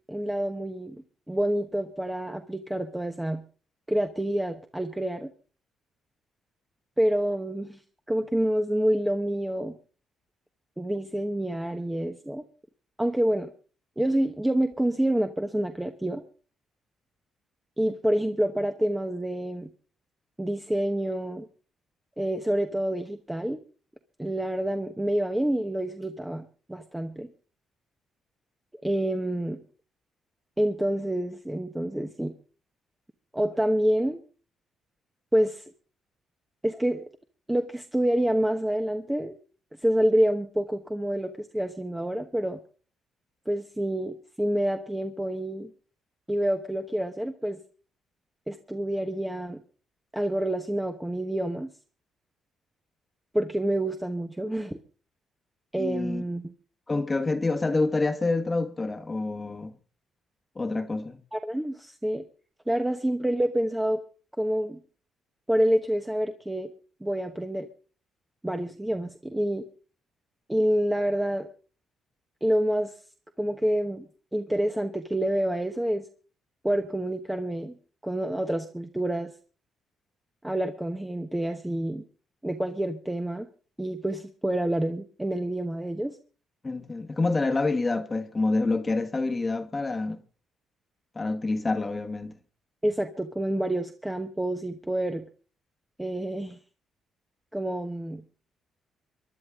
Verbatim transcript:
un lado muy bonito para aplicar toda esa creatividad al crear, pero mm, como que no es muy lo mío diseñar y eso. Aunque bueno, yo soy, yo me considero una persona creativa y por ejemplo para temas de diseño, eh, sobre todo digital, la verdad me iba bien y lo disfrutaba bastante. Em, entonces, entonces sí. O también, pues es que lo que estudiaría más adelante se saldría un poco como de lo que estoy haciendo ahora, pero pues si, si me da tiempo y, y veo que lo quiero hacer, pues estudiaría algo relacionado con idiomas, porque me gustan mucho. ¿Y Em, con qué objetivo? O sea, ¿te gustaría ser traductora o otra cosa? la verdad no sé, la verdad siempre lo he pensado como por el hecho de saber que voy a aprender varios idiomas y, y la verdad lo más como que interesante que le veo a eso es poder comunicarme con o- otras culturas, hablar con gente así de cualquier tema y pues poder hablar en, en el idioma de ellos. Entiendo. Es como tener la habilidad, pues, como desbloquear esa habilidad para, para utilizarla, obviamente. Exacto, como en varios campos y poder eh, como mm,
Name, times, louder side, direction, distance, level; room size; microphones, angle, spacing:
voice 1, 0.1-3.4 3.9-5.3 7.0-7.8 8.1-9.8 10.8-12.4 13.0-13.5 14.0-16.2 17.8-19.7 20.4-21.5 22.2-23.6 24.2-27.3 28.8-29.6 30.6-32.3 33.3-34.2 35.3-35.6 36.6-37.0 37.5-39.4 39.8-42.6 43.5-45.7 46.3-47.6 48.5-49.6 50.1-51.7 53.3-54.8 55.7-56.4 61.3-62.2 62.7-64.0 64.4-64.8 65.5-66.7 67.0-67.7 68.4-69.6 70.5-71.5 72.4-72.9 73.4-74.0 74.3-76.0 76.6-77.7 78.0-79.3 80.4-82.0 82.4-83.5 83.8-86.2 92.8-95.3 96.0-96.6 97.5-98.2, right 1 dB, 10° right, 1.1 m, -27 dB
voice 2, 55.7-56.2 56.9-59.7 60.5-61.2 86.6-90.2 91.1-92.3, left 3 dB, 25° left, 1.4 m, -27 dB
24.0 x 11.0 x 3.6 m
cardioid pair, 90°, 0 cm